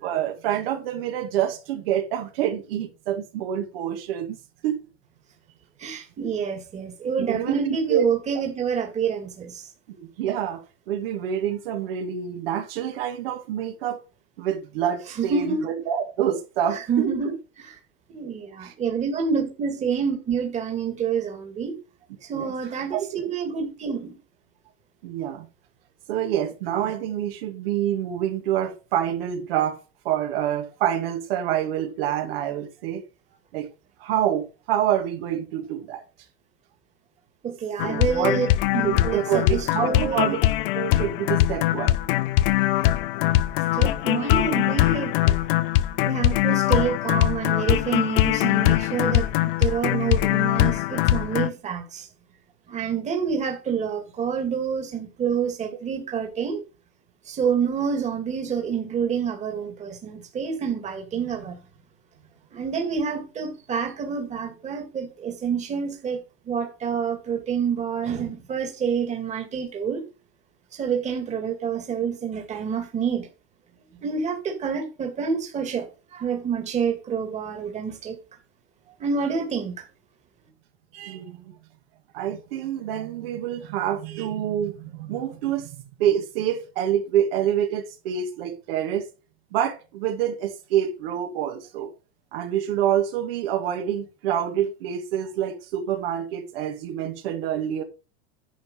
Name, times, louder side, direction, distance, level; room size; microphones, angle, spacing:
voice 1, 0.0-4.4 4.6-4.8 7.2-8.1 9.9-14.0 14.4-17.3 18.2-18.3 18.6-18.7 22.4-22.5 22.9-23.1 25.0-25.5 26.1-29.8 30.0-33.0 33.5-33.7 34.0-36.0 37.8-38.5 38.8-40.4 40.7-42.0 80.9-81.5 82.1-85.7 86.0-89.0 89.5-91.9 92.3-97.8, right 10 dB, 75° right, 2.3 m, -27 dB
voice 2, 5.8-9.7 15.2-15.6 16.9-17.8 18.1-21.8 22.2-24.2 37.4-38.5 38.7-40.4 43.7-45.5 46.0-52.1 52.7-56.6 57.3-61.6 62.5-70.1 70.7-73.3 74.0-78.2 79.0-79.8, right 6 dB, 25° right, 2.1 m, -28 dB
sound 1, 37.8-51.5, left 15 dB, 65° left, 0.7 m, -22 dB
10.5 x 5.3 x 5.3 m
supercardioid pair, 150°, 30 cm